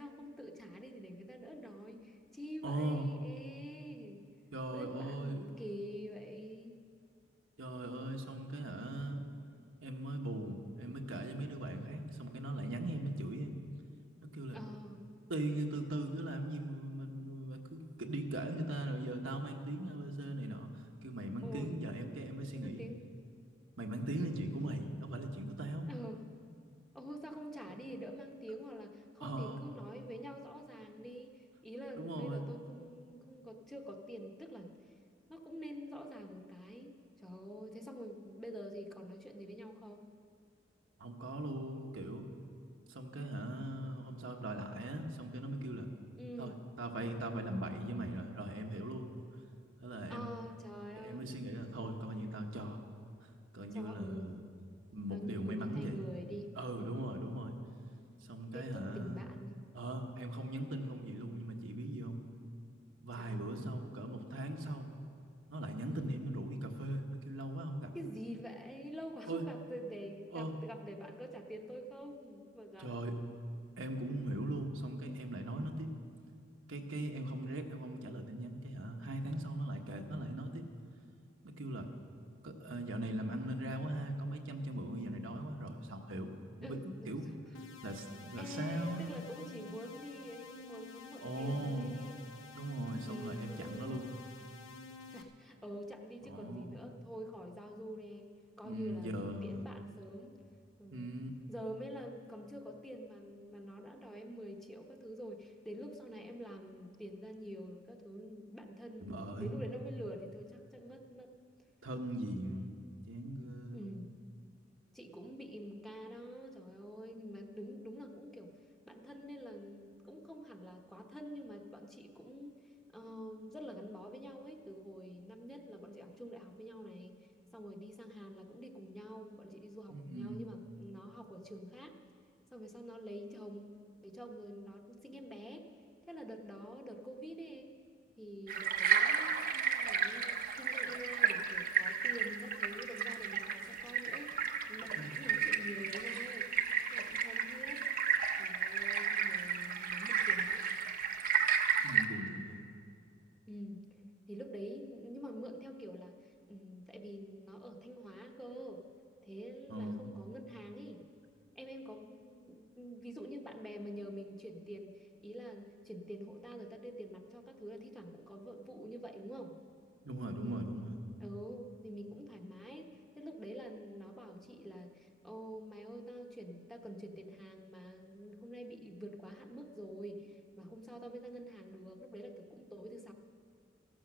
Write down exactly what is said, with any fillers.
Sao không tự trả đi thì để người ta đỡ đòi. Chi Ồ, vậy? Ê, trời lên ơi, mạng kỳ vậy. trời ơi, xong cái hả, em mới buồn, em mới kể cho mấy đứa bạn khác, xong cái nó lại nhắn em, nó chửi em. Nó kêu là Ờ. Ti từ từ cứ làm gì mà, mà, mà cứ đi kể người ta rồi giờ tao mang tiếng a bê xê này nọ. Kêu mày mang Ồ. tiếng, giờ em cái em mới suy Mang nghĩ, tiếng. mày mang tiếng là chuyện của mày, đâu phải là chuyện của tao. Ờ. Ồ, sao không trả đi để đỡ mang tiếng, hoặc là không thì cứ Ờ, nói với nhau rõ ràng đi. Ý là đúng đây là rồi. tôi không không có chưa có tiền, tức là nó cũng nên rõ ràng một cái. Trời ơi, thế xong rồi bây giờ thì còn nói chuyện gì với nhau không? Không có luôn, kiểu xong cái hả, hôm sau em đòi lại á, xong cái nó mới kêu là thôi Ừ. tao phải tao phải làm bậy với mày rồi, rồi em hiểu luôn. Thế là em Ờ, trời em ơi. mới suy nghĩ là thôi coi như tao cho, coi như Cho, là ừ, một coi như điều may mình mắn thay vậy. người đi. Ừ, đúng rồi, đúng rồi. Xong cái Kết thúc hả, tình bạn. ờ em không nhắn tin không gì luôn, nhưng mà chị biết gì không, vài bữa Sao? sau, cỡ một tháng sau, nó lại nhắn tin em, nó rủ đi cà phê, nó kêu lâu quá không gặp. Cái gì vậy? Lâu quá Ôi, không gặp rồi, để ờ gặp gặp để bạn có trả tiền tôi không? Mà gặp. trời, em cũng không hiểu luôn. Xong cái em lại nói nó tiếp, cái cái em không rep, em không trả lời tin nhắn. Cái hả, hai tháng sau nó lại kể, nó lại nói tiếp. Nó kêu là "Có- ờ, dạo này làm ăn nên ra quá ha, có mấy trăm cho mượn, dạo này đói quá rồi." Sao hiểu, Ừ. kiểu là là sao. Ê, tức là cũng chỉ muốn đi ấy, muốn muốn mượn Ồ, tiền thôi. đúng rồi, xong rồi em chặn nó luôn. Ừ, chặn đi chứ còn gì Ồ, nữa, thôi khỏi giao du đi, coi như ừm, là giờ tiễn bạn sớm. Ừ. ừm, Giờ mới là còn chưa có tiền mà mà nó đã đòi em mười triệu các thứ rồi, đến lúc sau này em làm tiền ra nhiều các thứ, bạn thân bởi đến lúc đấy nó mới lừa thì thôi chắc chắc mất mất. thân gì chán ghê. Ừ. Chị cũng bị một ca đó, trời ơi, nhưng mà đúng đúng là cũng kiểu bạn thân nên là cũng không hẳn là quá thân, nhưng mà bọn chị cũng ờ, rất là gắn bó với nhau ấy, từ hồi năm nhất là bọn chị học chung đại học với nhau này, xong rồi đi sang Hàn là cũng đi cùng nhau, bọn chị đi du học cùng nhau, nhưng mà Ừm, nó học ở trường khác, xong rồi sau nó lấy chồng, lấy chồng rồi nó sinh em bé. Thế là đợt đó đợt Covid ấy, thì đợt đấy xong rồi đi kinh doanh online để kiểu có tiền các thứ, đồng ra để mình có con nữa, bọn chị cũng nói chuyện nhiều với nhau, thế là cũng thân thiết. Trời ơi, xong rồi nó mất tiền hại. ừm, buồn ghê. Ừ. Thì lúc đấy nhưng mà mượn theo kiểu là ừ, tại vì nó ở Thanh Hóa cơ, thế Ờ, là không có ngân hàng ấy. Em em có ví dụ như bạn bè mà nhờ mình chuyển tiền, ý là chuyển tiền hộ ta rồi ta đưa tiền mặt cho các thứ, là thi thoảng cũng có vợ vụ như vậy đúng không? đúng rồi, đúng rồi, đúng rồi. Ừ, thì mình cũng thoải mái. Thế lúc đấy là nó bảo chị là ô mày ơi, tao chuyển tao cần chuyển tiền hàng mà hôm nay bị vượt quá hạn mức rồi, mà hôm sau tao mới ra ngân hàng được. Lúc đấy là kiểu cũng tối thứ sáu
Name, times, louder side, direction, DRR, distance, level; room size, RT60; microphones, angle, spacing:
voice 1, 0.0-4.3 4.7-6.8 11.8-11.9 14.5-15.1 21.4-21.8 22.5-23.0 25.9-26.2 26.9-34.7 35.3-40.1 46.2-46.6 50.1-51.3 53.7-54.3 55.1-57.0 58.3-59.7 63.2-63.4 65.9-66.1 67.9-72.9 86.6-87.3 88.4-92.2 93.0-94.2 95.1-100.4 100.8-101.2 101.5-111.3 113.7-114.1 114.9-131.9 132.5-133.7 134.0-135.6 136.1-137.8 138.2-146.5 146.9-147.8 148.4-150.9 153.5-158.9 159.2-161.1 161.5-169.5 170.4-183.1, equal, ahead, 2 dB, 1.0 m, -47 dB
voice 2, 2.6-3.1 4.5-5.5 7.6-9.2 9.8-13.6 14.3-14.6 15.3-22.8 23.8-25.9 29.2-29.6 31.9-32.4 41.0-42.2 42.9-45.9 46.4-46.5 46.8-49.1 49.8-50.3 50.9-52.8 53.2-54.4 54.9-56.0 56.3-57.5 58.2-59.3 59.7-62.2 63.0-64.9 65.5-67.9 69.3-69.4 70.3-70.5 72.8-73.2 73.8-75.9 76.7-80.7 81.4-81.9 82.4-86.3 86.6-86.8 87.1-87.3 87.8-89.1 91.2-91.9 92.5-94.1 96.3-96.7 98.6-99.6 100.9-101.3 109.0-109.6 111.8-112.6 113.1-114.0 129.9-130.4 144.9-145.1 151.8-152.6 159.7-160.1 170.0-171.0, right 1 dB, 75° right, 3 dB, 1.3 m, -40 dB
sound 1, 87.5-95.2, left 4 dB, 85° left, 1.0 m, -51 dB
sound 2, 138.5-152.1, right 7 dB, 45° right, 0.8 m, -33 dB
14.5 x 13.0 x 6.3 m, 2.3 s
head